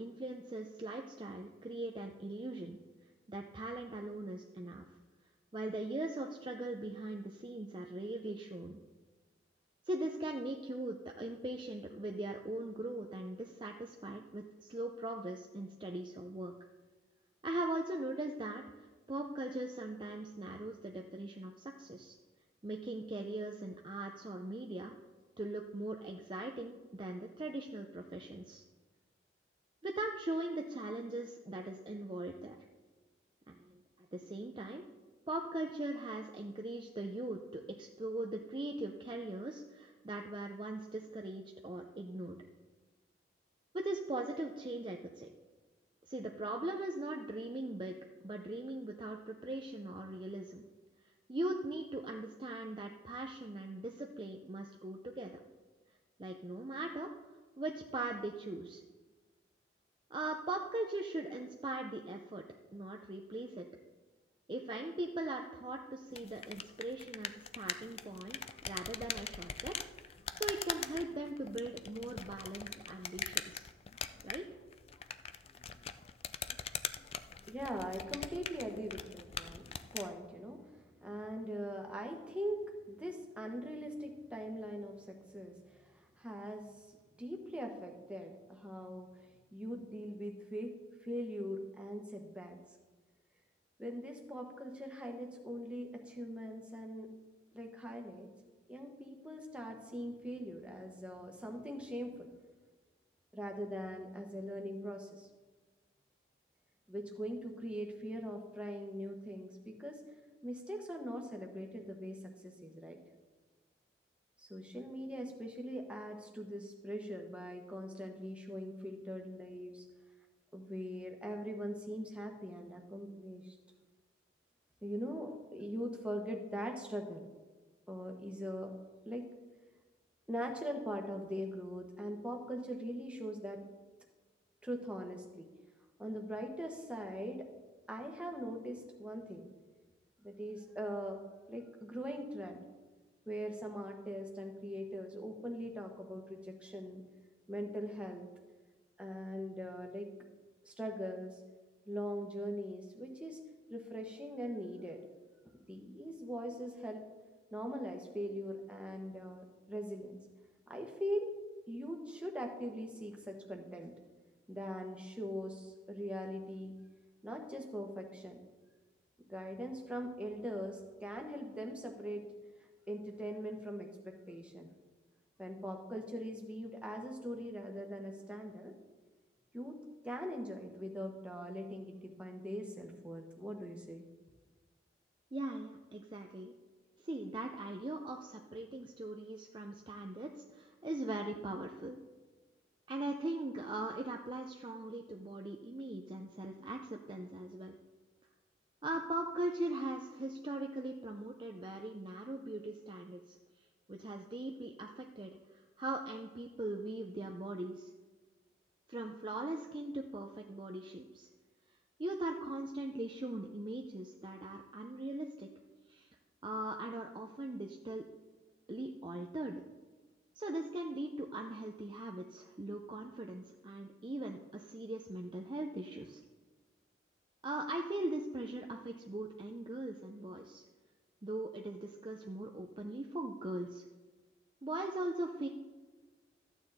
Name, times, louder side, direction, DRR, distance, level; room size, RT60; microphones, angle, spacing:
voice 1, 0.0-2.8 3.3-4.8 5.5-8.8 9.8-16.5 17.4-22.2 22.6-24.9 25.4-28.6 29.8-32.6 33.5-34.9 35.3-42.4 43.7-45.3 46.1-47.9 48.2-50.6 51.3-55.4 56.2-57.1 57.6-58.8 60.1-62.4 62.7-63.7 64.5-68.4 68.6-69.8 70.0-73.7 74.2-74.5 185.3-186.5 187.0-192.0 192.9-197.8 198.8-203.4 203.9-207.9 208.9-211.3 212.0-215.5 215.9-216.1 216.4-218.1 218.7-219.6 220.4-226.2 227.4-230.6 231.2-233.9 234.6-235.5, right 1 dB, 25° right, 3 dB, 0.5 m, -40 dB
sound 1, 66.1-80.1, left 7 dB, 35° left, 0.4 m, -43 dB
voice 2, 77.5-79.6 79.9-82.6 82.9-86.8 87.2-90.7 91.0-92.6 93.8-97.1 97.5-98.3 98.7-102.3 103.3-105.3 106.9-110.0 110.4-112.2 112.4-113.0 114.4-119.8 120.5-123.6 124.8-127.3 127.9-128.7 129.0-129.2 130.3-133.6 134.6-135.5 136.0-137.5 137.9-139.5 140.2-141.2 141.5-142.6 143.3-147.0 147.5-148.3 149.0-150.1 150.6-151.4 151.9-153.4 153.7-155.0 155.7-157.0 157.5-160.2 160.7-161.3 161.7-163.9 164.5-166.7 167.2-168.4 169.3-172.2 172.9-174.7 175.4-178.7 179.5-179.8 180.0-184.0, equal, 5° right, 1 dB, 1.2 m, -42 dB
13.5 x 8.9 x 4.1 m, 1.3 s
head